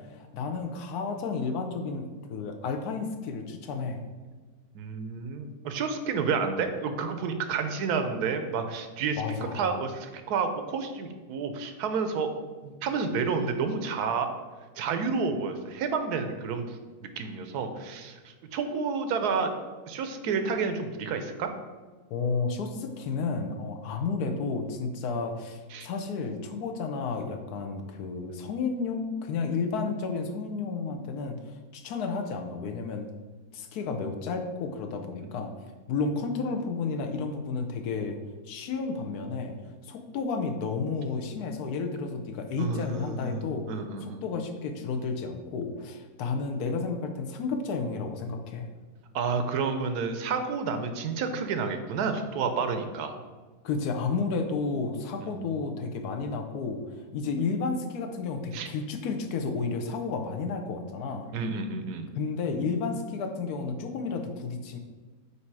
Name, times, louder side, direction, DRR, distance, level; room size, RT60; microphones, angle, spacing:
voice 1, 0.0-4.0 9.2-9.7 22.1-33.1 33.5-35.5 35.9-38.2 38.5-39.5 39.9-43.7 44.0-48.7 53.6-56.8 57.1-61.3 62.1-64.8, left 4 dB, 80° left, 5 dB, 1.2 m, -32 dB
voice 2, 4.7-9.2 9.5-12.3 12.6-14.3 14.8-16.8 17.2-19.5 19.9-21.5 25.7-25.9 35.2-35.3 42.6-44.2 49.1-53.2 55.2-55.8 58.5-58.7 61.3-62.1, right 5 dB, 85° right, 7 dB, 1.2 m, -30 dB
8.2 x 2.8 x 4.6 m, 1.3 s
omnidirectional pair, 1.6 m